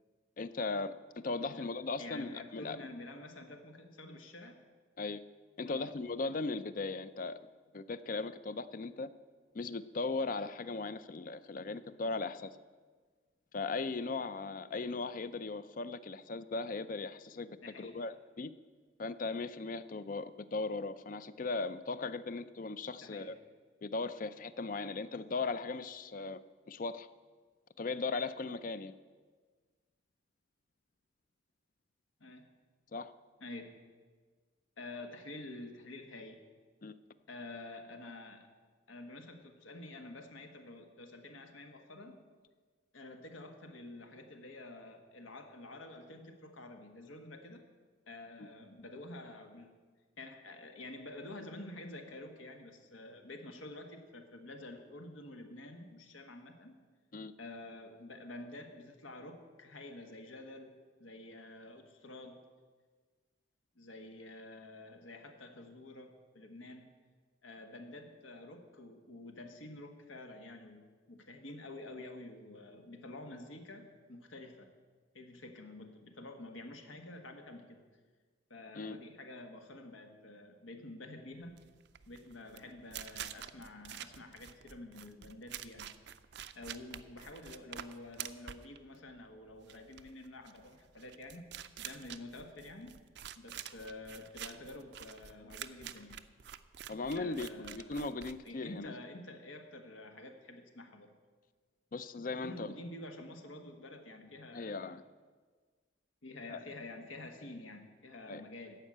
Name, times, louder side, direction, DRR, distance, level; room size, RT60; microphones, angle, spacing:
voice 1, 0.4-2.8 5.0-5.2 5.6-7.4 7.7-9.1 9.5-12.5 13.5-18.5 19.0-23.3 23.8-26.4 26.7-27.1 27.8-28.9 32.9-33.1 36.8-37.0 48.4-48.5 57.1-57.3 78.7-79.0 96.9-98.9 101.9-102.7 104.5-105.0 106.5-106.6 108.3-108.4, left 3 dB, 45° left, 14 dB, 0.4 m, -38 dB
voice 2, 2.0-4.6 5.7-5.9 17.6-18.0 23.0-23.4 32.2-32.5 33.4-33.8 34.8-36.4 37.3-38.5 38.9-42.2 42.9-47.7 48.1-49.8 50.2-56.8 57.4-60.7 61.0-62.4 63.7-66.9 67.4-74.7 75.1-77.8 78.5-81.6 82.1-85.9 86.5-91.4 91.8-93.0 93.4-96.2 97.1-98.1 98.4-101.1 102.4-104.9 106.2-108.8, left 2 dB, 90° left, 5 dB, 1.5 m, -49 dB
sound 1, 81.5-98.9, right 10 dB, 60° right, 0.5 m, -48 dB
14.0 x 5.5 x 8.6 m, 1.5 s
head